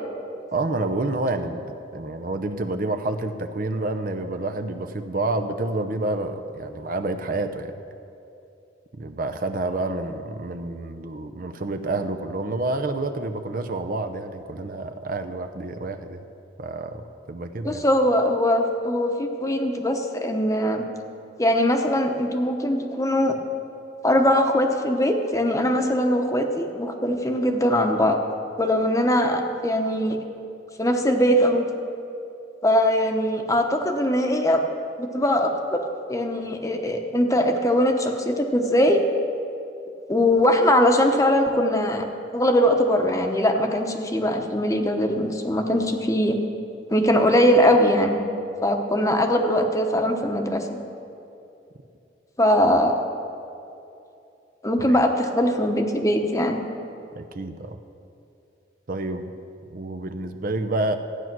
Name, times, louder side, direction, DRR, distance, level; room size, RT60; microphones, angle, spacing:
voice 1, 0.5-7.7 8.9-16.3 16.6-17.8 54.9-55.0 57.1-57.8 58.9-59.3 59.7-61.0, right 2 dB, 50° right, 6 dB, 0.6 m, -28 dB
voice 2, 17.6-20.8 21.4-23.3 24.0-28.2 28.6-30.2 30.8-31.6 32.6-34.6 35.0-39.0 40.1-42.0 42.3-46.4 46.9-48.2 48.6-50.6 52.4-52.9 54.6-56.6, equal, 20° left, 4 dB, 0.9 m, -21 dB
14.5 x 9.4 x 6.1 m, 2.7 s
head